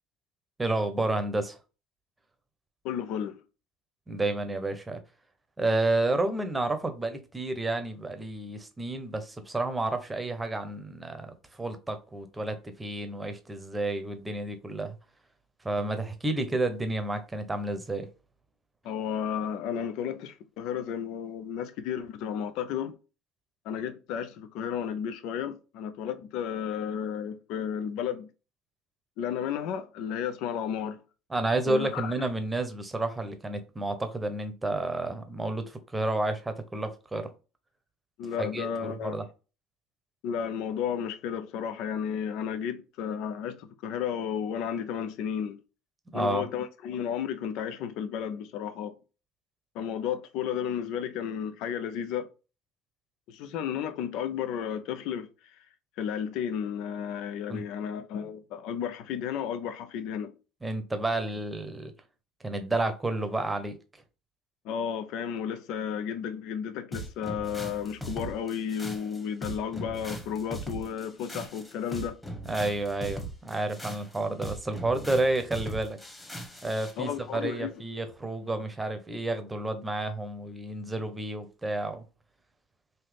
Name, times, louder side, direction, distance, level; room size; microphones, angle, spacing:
voice 1, 0.6-1.6 4.1-5.0 5.6-15.0 15.6-18.1 31.3-37.3 38.4-39.3 46.1-46.4 57.5-57.6 60.6-61.9 62.4-63.8 72.4-76.0 76.6-82.0, right 2 dB, 15° right, 0.8 m, -30 dB
voice 2, 2.8-3.4 18.8-23.0 23.6-28.3 29.2-31.0 31.7-32.1 38.2-39.2 40.2-45.6 46.1-48.9 49.7-52.3 53.3-55.6 56.0-60.3 64.6-72.2 77.0-77.7, left 8 dB, 65° left, 0.5 m, -33 dB
sound 1, 66.9-77.0, right 1 dB, 10° left, 1.2 m, -40 dB
3.8 x 2.7 x 3.3 m
hypercardioid pair, 70°, 0 cm